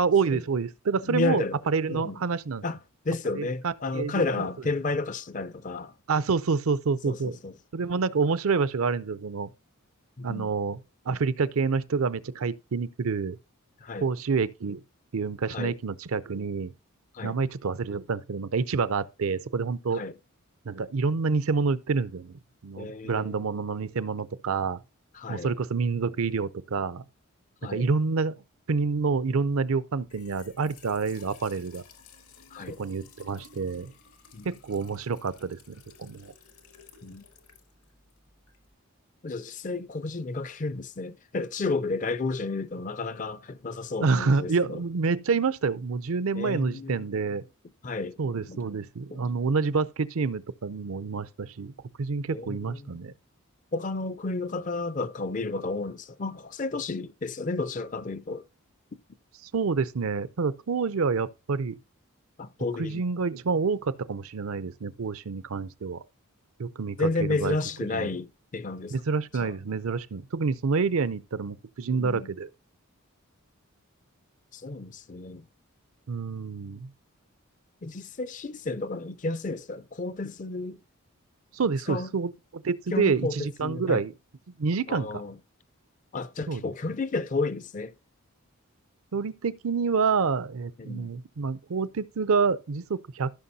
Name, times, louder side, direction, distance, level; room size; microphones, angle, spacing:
voice 1, 0.0-2.6 3.4-4.5 6.1-7.4 7.7-9.5 10.2-10.8 11.1-13.4 14.0-14.8 15.1-16.7 17.2-20.0 20.7-24.8 25.3-27.0 27.7-28.3 28.7-31.8 32.8-33.9 34.4-36.3 44.0-47.5 48.2-51.7 52.0-53.1 59.5-61.8 62.8-66.0 66.6-67.6 67.9-68.1 68.9-72.5 76.1-76.9 81.5-84.1 84.6-85.1 86.5-86.6 89.1-93.3, right 4 dB, 70° right, 0.5 m, -28 dB
voice 2, 1.0-1.6 1.9-2.2 2.6-2.8 3.0-5.9 7.1-7.5 10.2-10.5 13.8-14.1 15.5-15.7 17.1-17.4 19.9-20.1 22.8-23.4 25.1-25.5 27.6-27.9 32.5-32.8 34.3-34.5 37.0-37.2 39.2-44.8 46.3-47.0 47.8-48.7 49.1-49.2 52.3-52.8 53.7-58.4 62.4-63.0 67.0-68.9 69.4-69.5 71.9-72.3 74.5-75.5 77.8-80.8 81.9-82.1 82.9-84.0 84.9-85.4 86.1-87.9 90.8-91.1, left 3 dB, 35° left, 0.5 m, -32 dB
Trickle dribble / Fill (with liquid), 30.0-38.7, left 5 dB, 80° left, 1.8 m, -55 dB
15.0 x 6.0 x 2.8 m
head